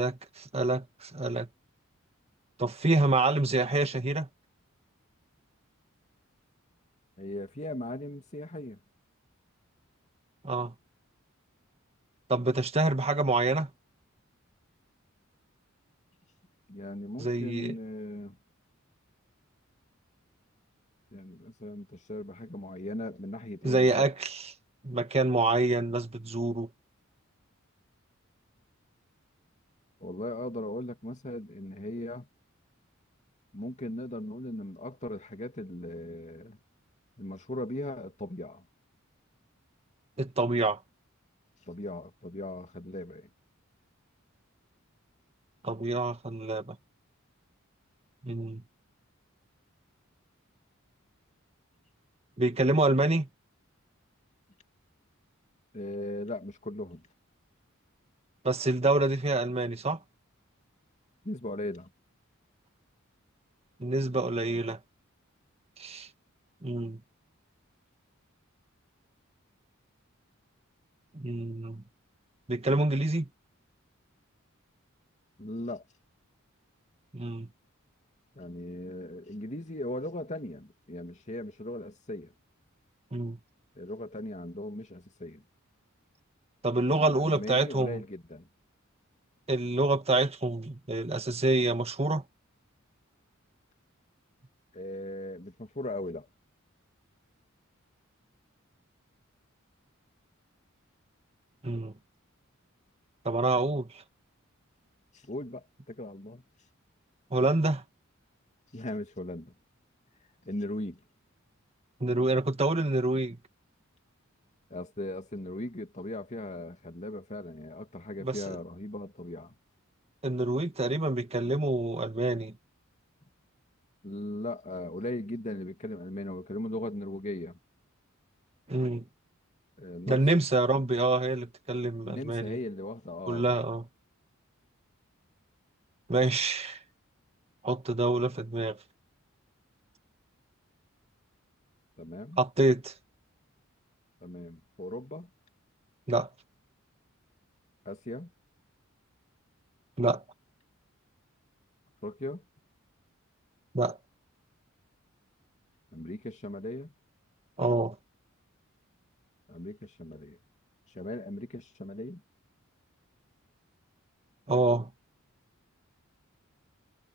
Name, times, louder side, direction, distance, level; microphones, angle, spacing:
voice 1, 0.0-1.5 2.6-4.3 10.4-10.7 12.3-13.7 17.2-17.7 23.6-24.5 24.8-26.7 40.2-40.8 45.6-46.8 48.2-48.6 52.4-53.3 58.4-60.0 63.8-64.8 65.8-66.1 66.6-67.0 71.1-71.8 72.5-73.3 77.1-77.5 83.1-83.4 86.6-88.0 89.5-92.2 101.6-101.9 103.2-104.0 107.3-107.8 112.0-113.4 118.2-118.5 120.2-122.5 128.7-129.0 130.1-132.6 133.3-133.8 136.1-136.8 137.6-138.8 142.4-142.9 146.1-146.3 150.0-150.2 153.7-154.0 157.6-158.0 164.5-164.9, right 2 dB, 30° right, 1.6 m, -27 dB
voice 2, 7.2-8.8 16.7-18.4 21.1-24.0 30.0-32.3 33.5-36.6 37.2-38.7 41.7-43.3 55.7-57.1 61.2-61.9 75.4-75.8 78.3-82.3 83.7-85.4 86.9-88.5 94.7-96.3 105.2-106.4 108.7-109.5 110.4-111.0 114.7-119.5 124.0-127.6 129.8-130.2 132.0-133.5 142.0-142.4 144.2-145.3 147.8-148.3 152.0-152.4 155.9-156.9 159.5-160.4 160.9-162.2, left 1 dB, 35° left, 2.8 m, -38 dB
head